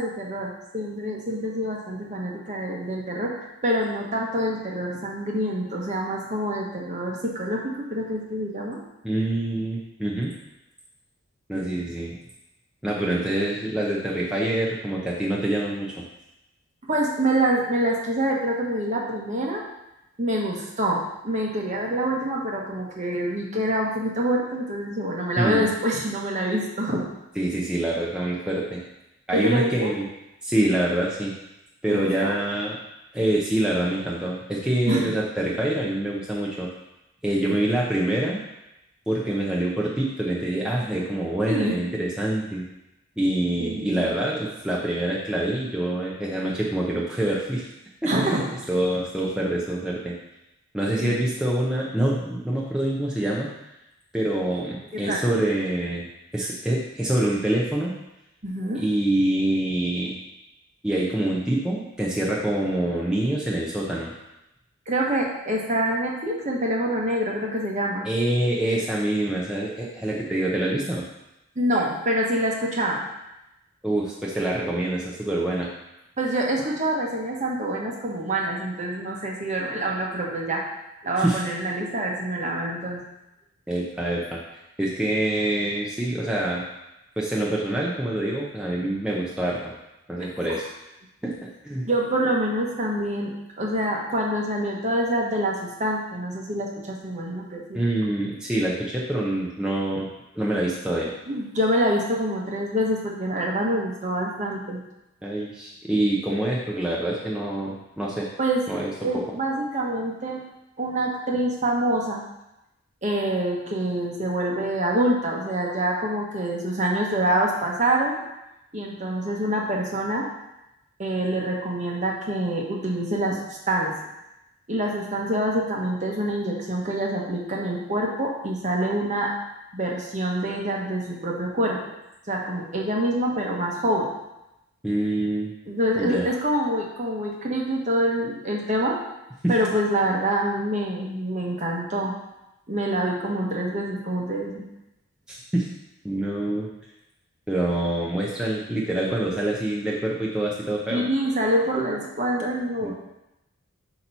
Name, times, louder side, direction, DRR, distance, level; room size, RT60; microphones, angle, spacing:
voice 1, 0.0-8.8 11.5-11.8 13.0-13.5 16.9-19.6 20.2-27.1 29.3-29.9 31.9-32.4 34.9-35.2 37.4-37.7 41.5-41.7 43.6-44.1 48.0-48.5 51.0-51.1 54.9-55.2 58.4-58.8 64.9-68.1 71.6-73.0 76.2-80.6 81.0-83.1 91.9-97.8 101.3-104.8 108.4-108.7 109.0-110.4 110.8-112.2 113.0-118.2 118.7-120.3 121.0-124.0 124.7-129.3 129.7-131.8 132.3-134.1 135.7-139.0 139.5-142.1 142.7-144.7 150.9-152.9, right 1 dB, 35° right, -1 dB, 1.1 m, -26 dB
voice 2, 9.0-10.3 11.5-12.1 12.8-16.0 25.4-25.7 27.4-28.8 29.3-30.1 30.4-31.3 31.8-32.8 33.1-36.7 37.2-38.4 39.1-42.6 43.2-47.7 48.0-50.1 50.7-53.5 54.1-56.0 56.3-57.9 58.7-60.1 60.8-64.1 68.0-71.0 73.8-75.7 81.2-81.4 83.7-84.4 84.8-86.6 87.2-89.7 90.1-90.6 91.2-91.3 91.6-91.9 97.7-100.1 100.4-101.1 105.2-108.3 108.7-108.9 134.8-135.5 136.0-136.2 145.3-145.7 146.0-146.7 147.5-151.1 152.8-152.9, right 1 dB, 5° right, -5 dB, 0.7 m, -25 dB
8.4 x 3.0 x 5.5 m, 0.91 s
head